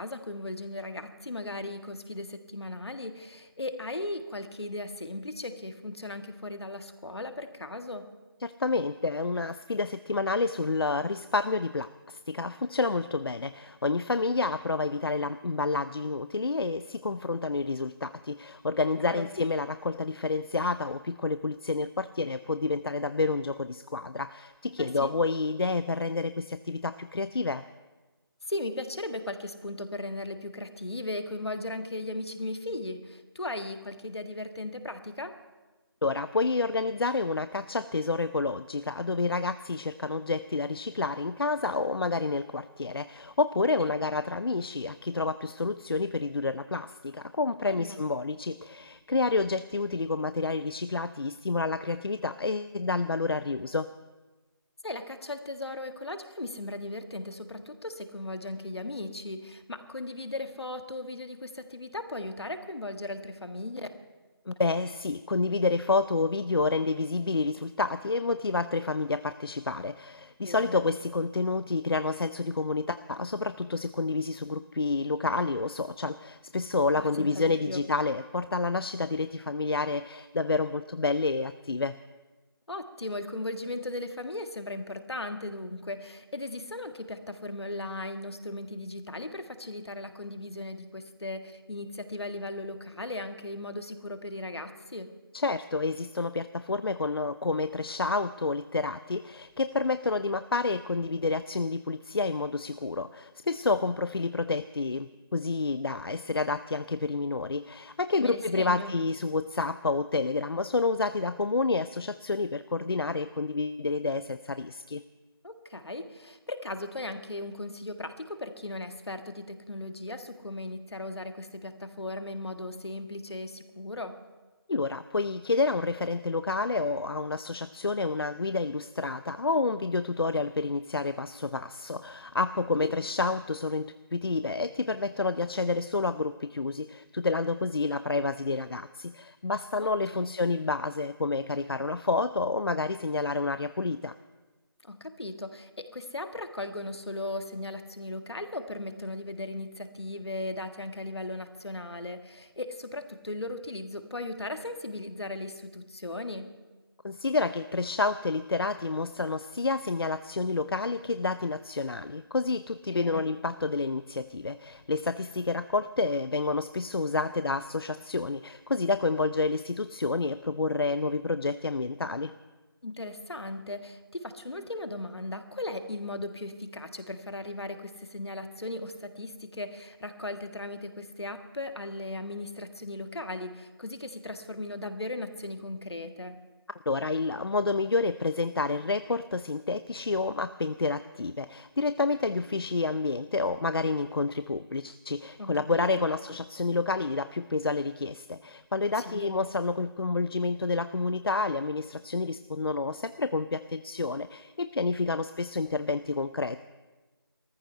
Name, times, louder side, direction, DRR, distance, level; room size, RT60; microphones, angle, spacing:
voice 1, 0.0-8.1 19.1-19.3 24.8-25.1 28.5-35.3 43.8-43.9 47.6-48.0 54.8-63.9 70.4-70.8 76.9-77.8 82.7-95.1 108.2-109.0 115.4-124.1 132.8-132.9 139.8-140.3 144.8-156.5 162.9-163.3 172.8-186.4 195.4-196.1 199.0-199.3, left 2 dB, 85° left, 8 dB, 1.6 m, -37 dB
voice 2, 8.4-27.6 36.0-53.9 64.5-82.0 95.3-115.0 124.7-144.1 157.0-172.3 186.9-206.6, left 3 dB, 70° left, 13 dB, 0.5 m, -29 dB
15.5 x 14.5 x 5.6 m, 1.2 s
figure-of-eight pair, 175°, 13 cm